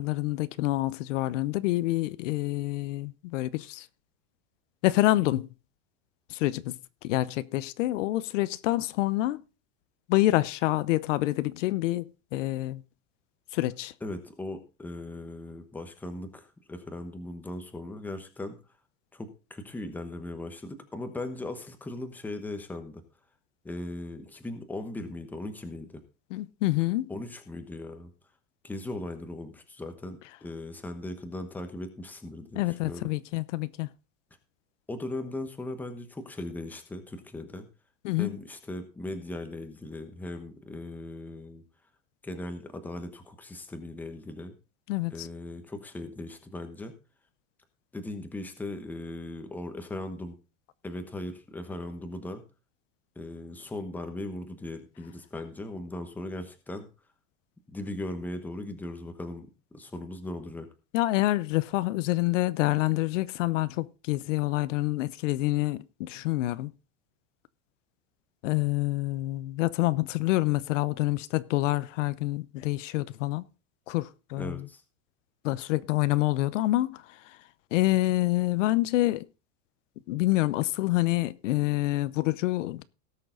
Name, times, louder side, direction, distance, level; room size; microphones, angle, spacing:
voice 1, 0.0-3.9 4.8-5.5 6.3-6.8 7.0-9.4 10.1-12.8 13.5-13.9 26.3-27.1 32.6-33.9 38.0-38.3 44.9-45.3 60.9-66.7 68.4-73.4 73.9-74.7 75.4-77.0 77.7-79.2 80.1-82.8, left 17 dB, 80° left, 0.8 m, -27 dB
voice 2, 14.0-18.6 19.1-23.0 23.6-26.0 27.1-28.1 28.6-33.1 34.9-37.7 38.2-41.6 42.2-44.5 45.1-46.9 47.9-50.4 50.8-52.4 53.2-56.9 57.7-60.7 74.4-74.8, left 2 dB, 5° left, 1.0 m, -38 dB
18.0 x 6.7 x 3.8 m
supercardioid pair, 175°, 37 cm